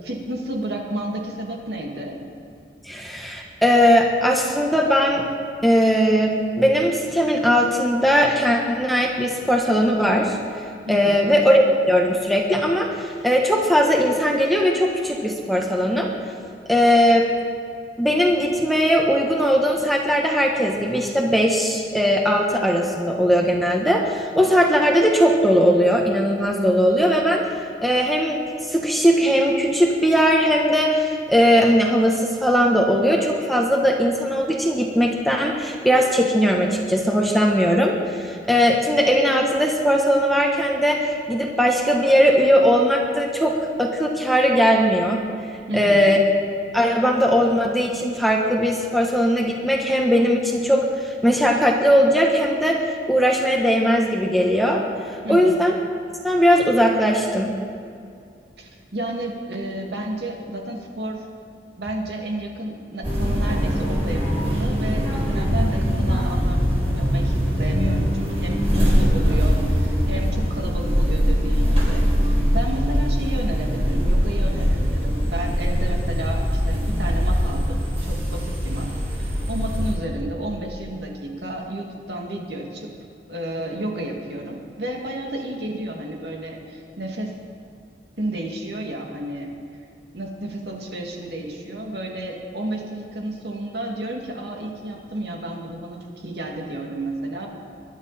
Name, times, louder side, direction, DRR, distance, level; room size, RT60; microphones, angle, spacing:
voice 1, 0.0-2.2 10.8-11.2 45.7-46.1 55.2-55.6 58.6-61.3 61.8-78.9 79.1-82.9 83.3-87.3 88.2-89.5 90.1-97.5, right 1 dB, 75° right, 0 dB, 2.4 m, -31 dB
voice 2, 2.8-5.3 5.6-16.1 16.7-17.3 18.0-27.4 27.8-28.4 28.7-45.2 45.7-46.2 46.7-52.8 53.1-54.8 55.1-55.7 56.2-57.5, equal, ahead, 0 dB, 1.2 m, -19 dB
sound 1, 63.0-79.9, equal, 35° right, 4.1 m, -22 dB
23.5 x 11.5 x 4.3 m, 2.3 s
head